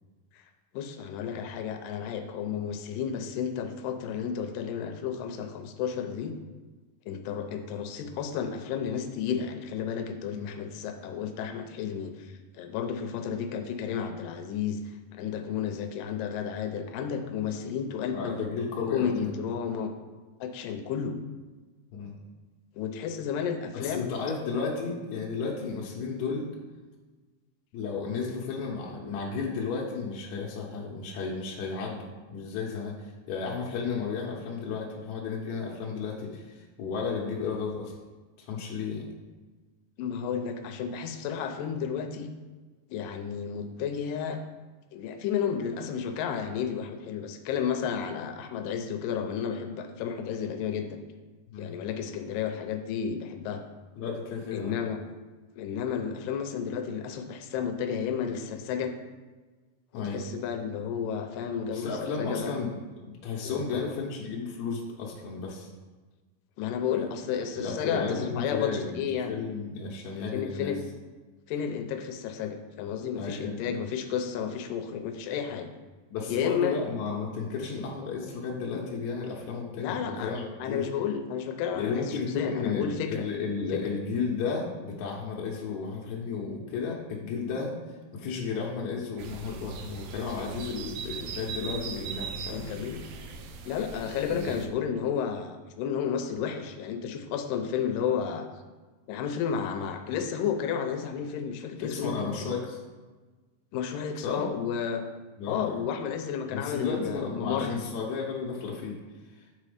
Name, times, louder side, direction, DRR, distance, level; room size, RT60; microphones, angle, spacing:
voice 1, 0.7-6.3 7.1-18.4 18.9-19.9 20.4-21.2 22.8-24.1 40.0-42.3 42.9-44.4 44.9-51.0 51.6-53.6 54.5-55.0 55.6-58.9 59.9-62.6 63.4-63.9 66.6-69.4 70.3-70.8 71.5-75.7 76.3-76.8 79.8-80.3 80.6-83.3 83.7-83.8 92.5-93.0 93.7-98.5 99.1-102.3 103.7-105.0 105.5-107.7, left 7 dB, 90° left, 6 dB, 2.3 m, -32 dB
voice 2, 18.1-19.3 21.9-22.2 23.7-26.4 27.7-37.9 38.4-39.1 51.5-51.7 54.0-54.8 59.9-60.2 61.7-62.7 63.0-65.7 67.0-67.1 67.5-70.7 73.2-73.7 76.1-80.9 81.8-87.7 88.1-92.7 94.3-94.5 101.8-102.8 104.2-104.4 105.4-105.8 106.5-109.0 109.4-109.5, left 5 dB, 70° left, -3 dB, 1.9 m, -33 dB
sound 1, 89.2-94.7, right 5 dB, 80° right, 1.7 m, -39 dB
6.9 x 4.2 x 5.0 m, 1.3 s
omnidirectional pair, 3.8 m